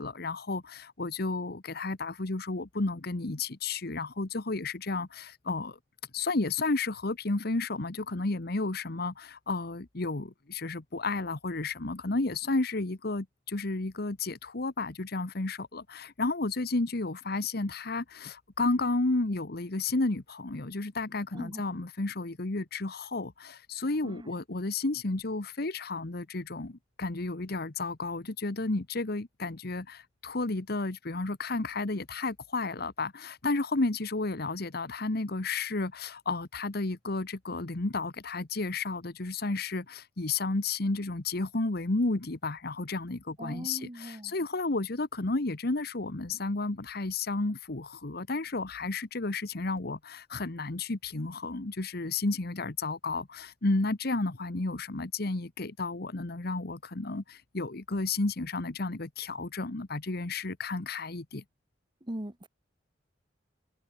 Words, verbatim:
了，然后我就给他答复，就是说我不能跟你一起去，然后最后也是这样，呃，算也算是和平分手嘛，就可能也没有什么，呃，有就是不爱了或者什么，可能也算是一个就是一个解脱吧，就这样分手了。然后我最近就有发现他刚刚有了一个新的女朋友，就是大概可能在我们分手一个月之后，所以我我我的心情就非常的这种感觉有一点儿糟糕，我就觉得你这个感觉脱离的，比方说看开的也太快了吧。但是后面其实我也了解到，他那个是，呃，他的一个这个领导给他介绍的，就是算是以相亲这种结婚为目的吧，然后这样的一个关系。哦，所以后来我觉得可能也真的是我们三观不太相符合，但是我还是这个事情让我很难去平衡，就是心情有点儿糟糕。嗯，那这样的话，你有什么建议给到我呢？能让我可能有一个心情上的这样的一个调整呢？把这件事看开一点。嗯。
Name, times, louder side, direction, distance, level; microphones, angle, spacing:
voice 1, 0.0-5.8 6.1-61.4, left 3 dB, 60° left, 1.3 m, -32 dB
voice 2, 43.4-44.3 62.1-62.5, right 1 dB, 25° right, 1.5 m, -40 dB
head